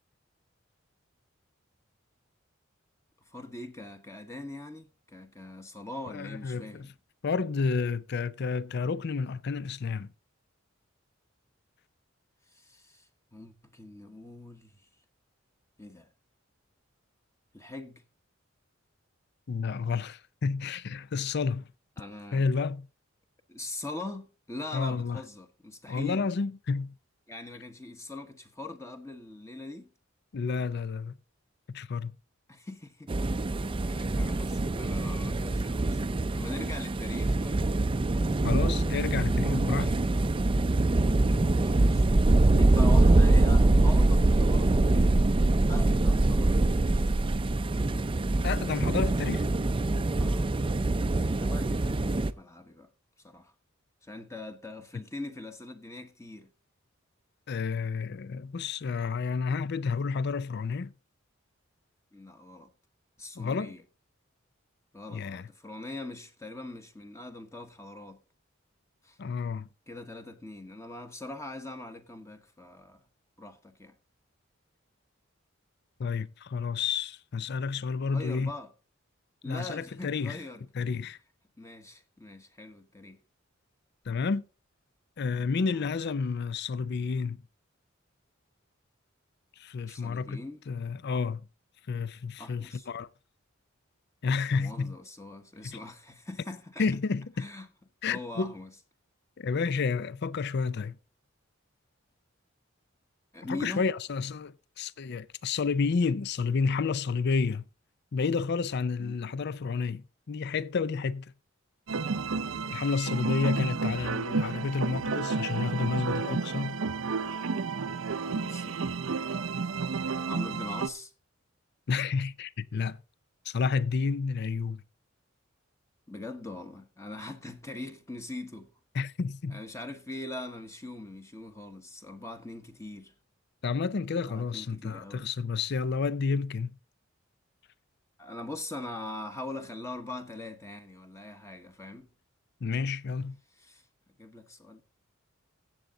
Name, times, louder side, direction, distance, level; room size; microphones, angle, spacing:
voice 1, 3.3-6.9 12.5-14.7 15.8-16.1 17.5-18.0 22.0-22.5 23.5-26.3 27.3-29.9 32.5-33.1 33.8-37.6 38.1-38.7 39.7-40.2 41.5-42.1 42.5-45.1 45.7-47.1 50.2-50.5 51.1-52.9 53.2-53.5 54.0-56.5 62.1-62.7 63.2-63.8 64.9-68.2 69.0-69.2 69.9-73.0 73.4-73.9 78.1-78.7 79.4-80.7 81.6-83.2 85.6-85.9 89.9-90.6 92.4-92.9 94.5-96.8 97.4-97.7 98.1-98.7 103.3-103.9 109.0-109.2 112.5-113.9 118.2-119.0 120.3-121.1 126.1-128.7 129.5-133.1 134.2-135.2 138.2-142.1 143.6-143.8 144.2-144.8, left 2 dB, 15° left, 1.1 m, -42 dB
voice 2, 6.1-6.9 7.2-10.1 19.5-21.7 22.3-22.9 24.7-25.2 25.9-26.9 30.3-31.1 31.7-32.1 38.4-40.0 48.4-49.5 57.5-60.9 63.4-63.7 65.1-65.5 69.2-69.7 76.0-78.5 79.5-80.4 80.7-81.2 84.1-84.4 85.2-87.4 89.6-90.4 90.7-91.4 91.9-93.1 94.2-94.9 95.7-95.8 96.8-97.5 98.0-98.5 99.4-101.0 103.4-107.6 108.1-111.3 112.7-116.8 121.9-123.0 123.5-124.8 128.9-129.6 133.6-136.8 142.6-143.4, left 5 dB, 55° left, 0.5 m, -30 dB
sound 1, 33.1-52.3, right 2 dB, 25° right, 0.5 m, -24 dB
sound 2, 111.9-120.9, right 4 dB, 80° right, 0.6 m, -31 dB
15.0 x 7.7 x 3.8 m
head